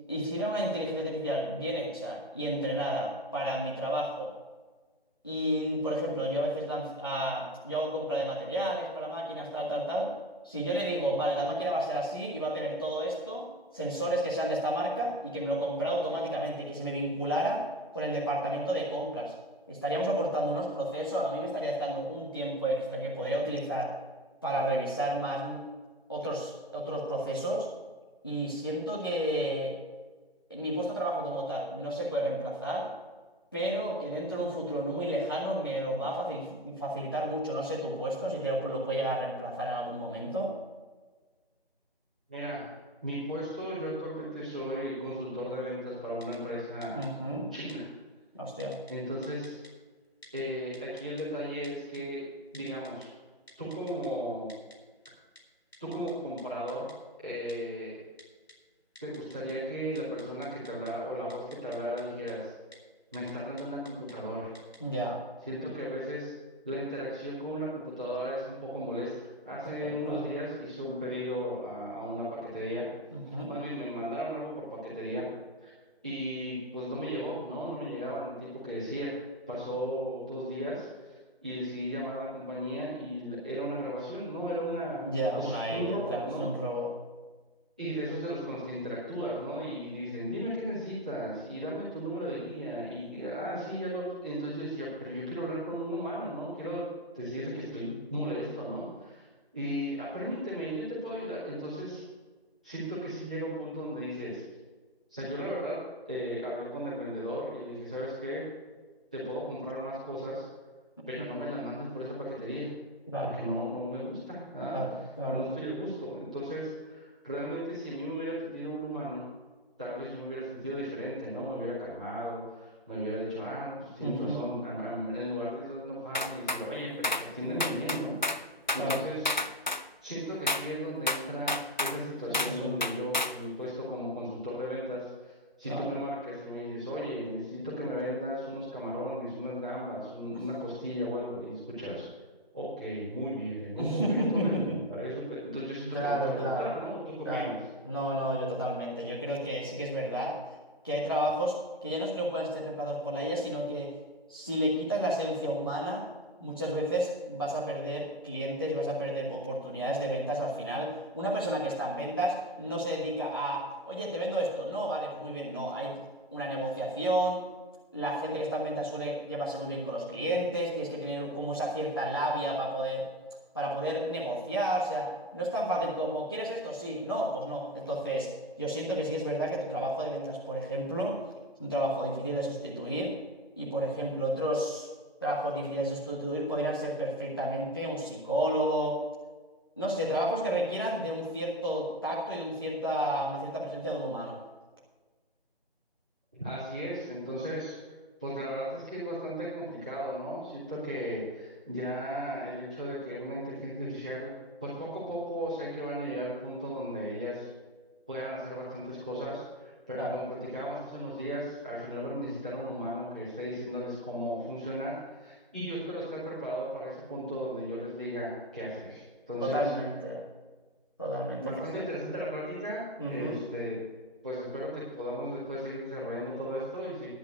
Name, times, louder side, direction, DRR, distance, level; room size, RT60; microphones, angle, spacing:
voice 1, 0.1-4.3 5.2-10.1 10.4-13.5 13.7-17.6 17.9-19.3 19.7-23.9 24.4-25.6 26.1-27.7 28.2-29.7 30.5-32.9 33.5-40.5 46.9-47.5 48.3-48.8 64.8-65.2 69.8-70.3 73.1-73.5 85.0-86.9 113.1-113.4 114.7-115.4 124.0-124.4 128.8-129.0 132.3-132.8 135.7-135.9 143.8-144.8 145.9-146.7 147.2-147.5 147.8-150.4 150.8-153.9 154.3-156.1 156.4-166.0 166.3-167.4 167.9-173.1 173.5-178.3 178.6-181.2 181.6-183.1 183.6-184.9 185.2-189.0 189.8-194.4 210.0-210.2 219.4-220.2 221.0-221.8 223.0-223.4, right 1 dB, 25° left, -6 dB, 1.4 m, -31 dB
voice 2, 42.3-42.7 43.0-47.0 47.5-47.9 48.9-49.6 50.3-52.2 52.5-53.1 53.6-54.5 55.8-56.9 57.2-58.0 59.0-62.5 63.1-64.5 65.5-66.3 66.6-72.8 73.2-75.2 75.6-75.7 76.0-79.2 79.5-85.1 85.4-86.5 87.8-96.9 97.1-99.3 99.5-102.0 102.6-104.4 105.1-105.8 106.1-108.4 109.1-110.4 111.1-112.7 113.2-114.8 115.3-119.2 119.8-128.1 128.7-129.3 130.0-135.3 135.6-142.0 142.5-147.6 196.3-197.8 198.2-204.4 204.6-207.5 208.1-219.7 221.4-223.7 224.2-227.1, equal, 5° right, -13 dB, 1.8 m, -35 dB
Typing, 46.2-46.4 46.8-47.1 47.7-47.8 48.6-48.9 49.2-49.7 50.2-50.4 50.7-51.2 51.6-52.0 52.5-53.1 53.5-54.1 54.5-54.8 55.1-55.2 55.4-55.5 55.7-56.1 56.4-56.5 56.7-56.9 57.5-57.6 58.2-58.5 59.0-59.5 59.8-60.9 61.3-62.0 62.3-62.4 62.7-62.8 63.1-63.3 63.6-64.1 64.5-64.8, left 1 dB, 90° left, 3.1 m, -52 dB
sound 1, 126.1-126.6 127.0-127.3 127.6-128.4 128.7-129.8 130.5-130.7 131.1-132.0 132.3-132.6 132.8-133.4, left 2 dB, 50° left, 0.5 m, -30 dB
11.0 x 7.8 x 6.6 m, 1.3 s
figure-of-eight pair, 175°, 31 cm